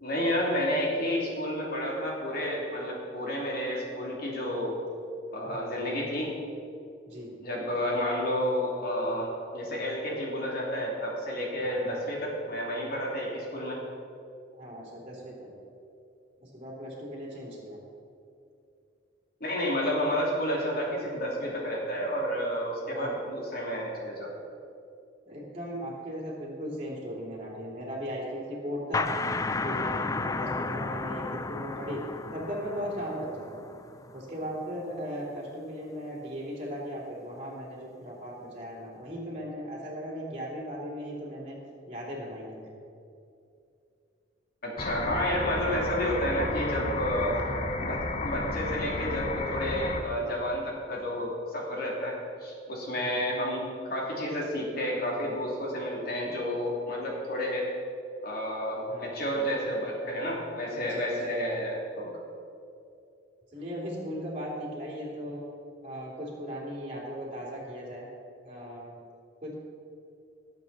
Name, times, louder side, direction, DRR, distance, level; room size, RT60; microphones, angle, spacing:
voice 1, 0.0-4.8 5.3-6.3 7.4-13.8 19.4-24.3 44.6-47.4 47.8-57.7 58.2-62.1, equal, 50° left, -3 dB, 2.7 m, -30 dB
voice 2, 5.4-5.7 7.0-7.3 11.8-12.0 14.5-15.5 16.4-17.8 22.9-23.2 25.2-29.1 29.6-32.0 32.3-33.7 34.1-41.6 41.9-42.7 47.3-47.6 52.9-53.2 58.9-59.1 60.7-61.3 63.5-65.4 65.8-68.1 68.4-68.9 69.4-69.5, equal, 30° right, -4 dB, 2.9 m, -37 dB
sound 1, 28.9-34.4, left 3 dB, 20° left, 0.3 m, -33 dB
sound 2, 44.8-50.0, left 2 dB, 35° left, 0.8 m, -32 dB
18.5 x 7.7 x 4.1 m, 2.6 s
head